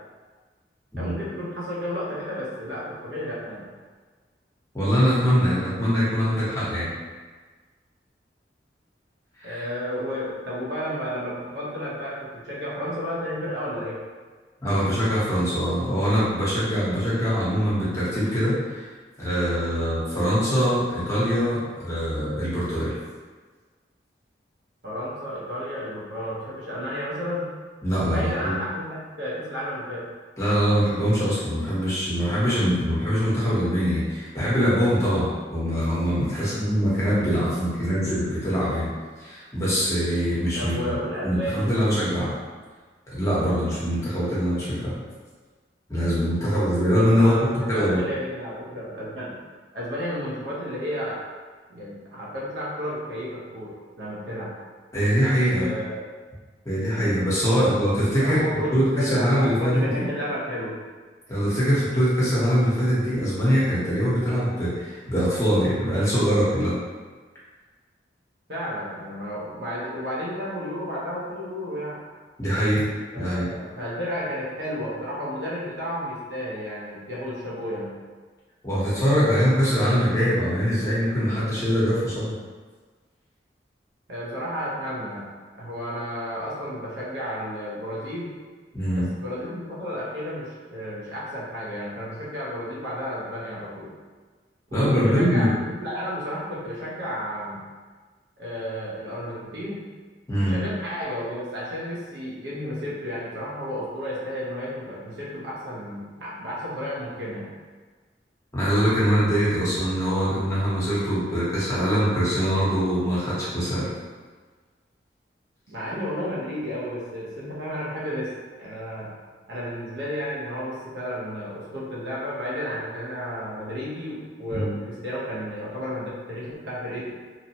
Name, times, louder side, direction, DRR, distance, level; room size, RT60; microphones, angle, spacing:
voice 1, 1.0-3.7 9.4-14.0 24.8-27.5 28.1-30.1 36.3-36.6 40.5-41.7 47.1-49.3 49.7-51.2 51.7-54.5 55.5-56.0 57.5-57.7 58.2-60.8 68.5-72.0 73.1-77.9 84.1-88.3 88.9-93.9 94.7-97.6 98.4-99.9 100.4-107.5 115.7-118.3 118.6-119.1 119.5-127.1, equal, 70° right, -6 dB, 0.8 m, -32 dB
voice 2, 4.7-6.9 9.4-9.6 14.6-18.9 19.2-22.9 27.8-28.5 30.4-38.9 39.2-41.0 41.2-42.3 43.1-44.9 45.9-47.3 47.7-48.0 54.9-55.7 56.6-60.0 61.3-66.7 72.4-72.8 73.1-73.5 78.6-82.3 88.7-89.1 94.7-95.5 100.3-100.6 108.5-113.9 124.5-124.7, equal, 15° left, -9 dB, 0.8 m, -23 dB
2.7 x 2.1 x 2.7 m, 1.4 s
head